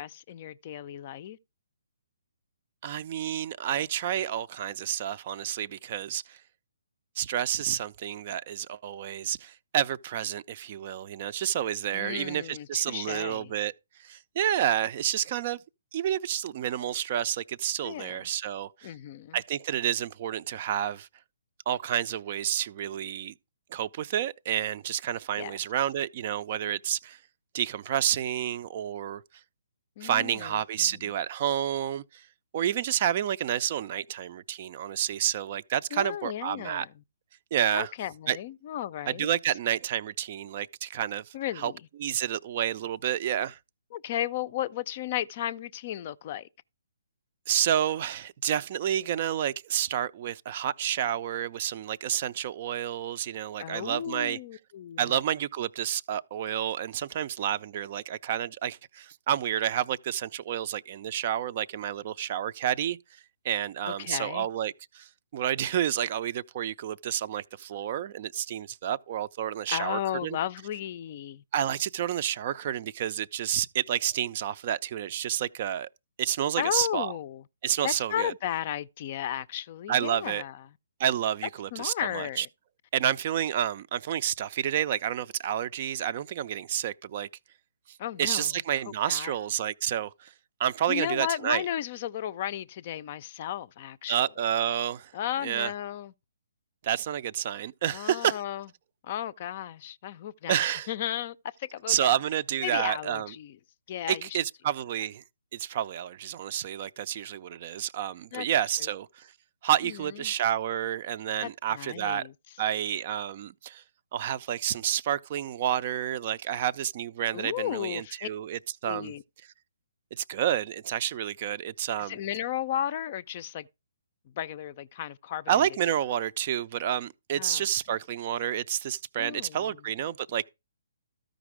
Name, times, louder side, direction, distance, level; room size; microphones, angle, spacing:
voice 1, 0.0-1.4 11.9-13.5 17.8-18.3 18.8-19.4 25.4-25.6 30.0-30.9 35.9-36.9 37.7-39.3 41.3-41.8 43.9-46.5 53.6-55.2 63.9-64.5 69.7-71.4 76.6-77.4 77.8-80.6 81.7-82.5 88.0-88.5 89.1-89.4 90.9-94.2 95.1-96.1 97.9-98.7 99.0-100.6 100.9-102.1 102.6-103.6 103.9-104.4 108.3-108.5 109.8-110.3 111.4-112.3 117.3-118.3 118.8-119.2 122.0-123.7 124.4-125.7 127.3-127.6 129.2-129.7, left 11 dB, 40° left, 0.5 m, -34 dB
voice 2, 2.8-6.4 7.2-13.7 14.0-15.6 15.9-18.9 19.3-21.1 21.7-23.3 23.7-27.2 27.5-29.2 30.0-32.2 32.5-36.9 37.5-37.9 38.3-38.4 39.1-41.7 42.0-43.6 47.5-54.4 55.0-63.0 63.4-70.4 71.5-75.9 76.2-77.1 77.6-78.3 79.9-80.4 81.0-82.5 82.9-87.3 88.2-90.3 90.6-91.6 94.1-95.1 95.4-95.7 96.8-98.4 100.5-100.9 101.9-103.3 104.1-105.2 105.5-109.3 109.6-112.2 112.6-113.8 114.1-119.1 120.1-122.2 125.5-130.4, right 10 dB, 40° right, 0.4 m, -29 dB
13.0 x 5.1 x 4.8 m
hypercardioid pair, 150°, 0 cm